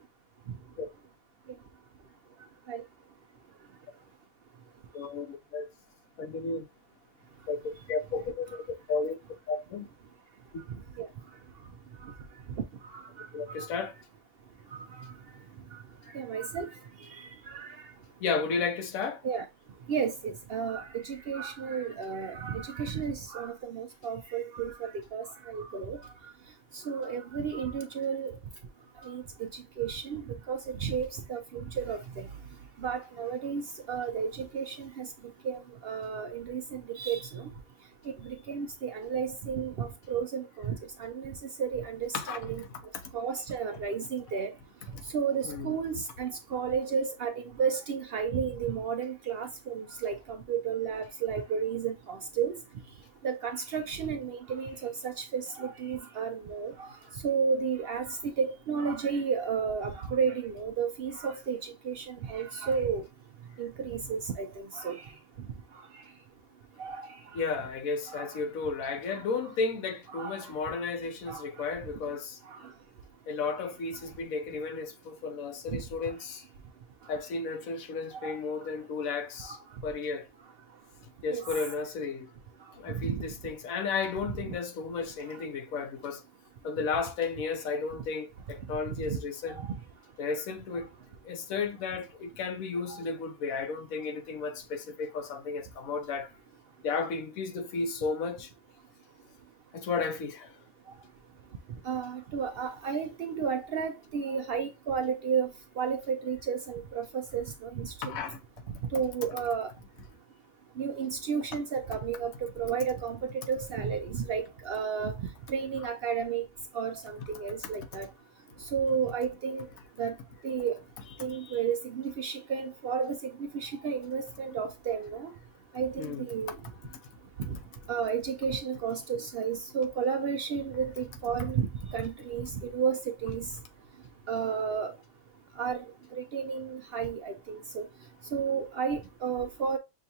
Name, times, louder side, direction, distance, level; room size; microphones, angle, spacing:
voice 1, 4.9-5.7 6.2-6.7 7.5-9.2 9.5-9.9 10.5-10.6 13.3-14.0 18.2-19.2 42.1-42.7 44.9-45.0 45.4-45.7 67.3-72.4 73.3-76.4 77.1-80.3 81.2-82.3 82.7-86.2 86.6-89.7 90.2-90.9 91.2-96.3 96.8-98.5 99.7-100.6 108.0-108.4 108.7-108.8 117.3-117.4 121.3-121.6 126.0-126.6 126.9-127.0 127.5-127.6, left 4 dB, 85° left, 1.2 m, -33 dB
voice 2, 12.8-13.3 13.6-13.7 14.7-15.1 16.1-16.7 17.1-17.8 19.2-19.4 19.9-26.0 26.7-28.3 29.0-32.3 32.8-33.6 33.9-35.1 35.4-37.4 38.1-41.3 41.6-42.6 43.1-44.5 45.1-52.5 53.2-56.9 57.2-63.0 63.6-65.0 66.8-67.1 68.1-68.3 69.1-69.2 70.1-70.5 71.3-71.7 72.5-72.6 75.7-75.8 78.2-78.4 79.5-79.6 81.3-81.6 82.9-83.3 84.5-84.6 89.1-89.2 89.6-89.7 92.9-93.0 101.8-105.5 105.8-108.1 108.9-109.7 110.8-112.3 112.6-116.4 116.7-118.1 118.7-119.7 120.0-120.1 120.4-120.8 121.2-125.3 125.7-126.5 127.5-127.6 127.9-133.5 134.3-134.9 135.6-135.8 136.1-137.8 138.3-139.8, right 6 dB, 65° right, 0.6 m, -32 dB
6.1 x 2.4 x 2.8 m
omnidirectional pair, 1.4 m